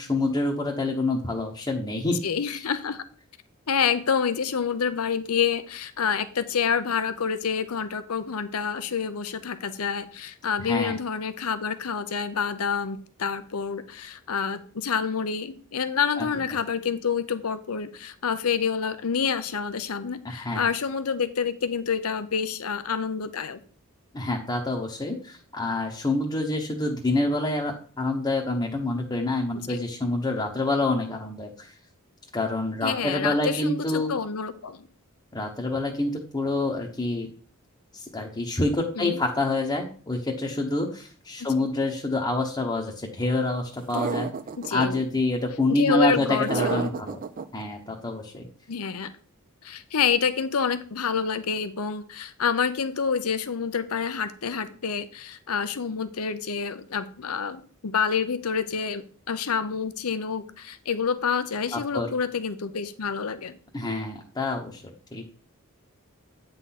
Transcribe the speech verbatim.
সমুদ্রের উপরে তাইলে কোনো ভালো অপশন নেই। জি। হ্যাঁ, একদম এই যে সমুদ্রের পাড়ে গিয়ে আ একটা চেয়ার ভাড়া করে যেয়ে ঘন্টার পর ঘন্টা শুয়ে বসে থাকা যায়। আ বিভিন্ন হ্যাঁ। ধরনের খাবার খাওয়া যায়। বাদাম, তারপর আ ঝালমুড়ি, এ নানা ধরনের আচ্ছা। খাবার কিন্তু একটু পরপর আ ফেরিওয়ালা নিয়ে আসে আমাদের সামনে। হ্যাঁ। আর সমুদ্র দেখতে, দেখতে কিন্তু এটা বেশ আ আনন্দদায়ক। হ্যাঁ, তা তো অবশ্যই। আর সমুদ্র যে শুধু দিনের বেলায় আ আনন্দদায়ক আমি এটা মনে করি না। আমি মনে করি জি। যে সমুদ্র রাতের বেলাও অনেক আনন্দদায়ক। কারণ হ্যাঁ, রাতের বেলায় রাতের কিন্তু সৌন্দর্য তো অন্যরকম। রাতের বেলায় কিন্তু পুরো আরকি স আরকি সৈকতটাই হুম। ফাঁকা হয়ে যায়। ওই ক্ষেত্রে শুধু জি। সমুদ্রের শুধু আওয়াজটা পাওয়া যাচ্ছে। ঢেউয়ের আওয়াজটা পাওয়া যায়। জি। আর যদি এটা পূর্ণিমা রাত ঢেউয়ের হয়ে থাকে তাহলে গর্জন। আরো ভালো। হ্যাঁ, তা তো অবশ্যই। হ্যাঁ। হ্যাঁ, এটা কিন্তু অনেক ভালো লাগে এবং আমার কিন্তু ওই যে সমুদ্রের পাড়ে হাঁটতে, হাঁটতে আ সমুদ্রের যে আব আ বালির ভিতরে যে আ শামুক, ঝিনুক এগুলো পাওয়া যায় সেগুলো পাথর। কুড়াতে কিন্তু বেশ ভালো লাগে। হ্যাঁ, তা অবশ্য ঠিক।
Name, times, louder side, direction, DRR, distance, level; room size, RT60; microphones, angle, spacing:
voice 1, 0.0-2.2 10.6-11.0 16.2-16.3 20.2-20.7 24.1-31.7 32.3-34.1 35.3-37.3 37.9-44.3 44.7-47.2 47.5-48.5 61.7-62.1 63.7-64.8 65.1-65.2, left 2 dB, 20° left, -1 dB, 0.9 m, -27 dB
voice 2, 2.2-3.0 3.7-23.6 29.7-29.8 32.8-34.9 39.0-39.2 41.6-41.7 44.6-45.0 45.7-47.0 48.7-49.1 49.6-63.5, left 6 dB, 85° left, 11 dB, 0.7 m, -28 dB
sound 1, 43.9-44.9 46.5-47.4, right 5 dB, 40° right, 0.5 m, -29 dB
9.1 x 3.9 x 5.8 m, 0.43 s
head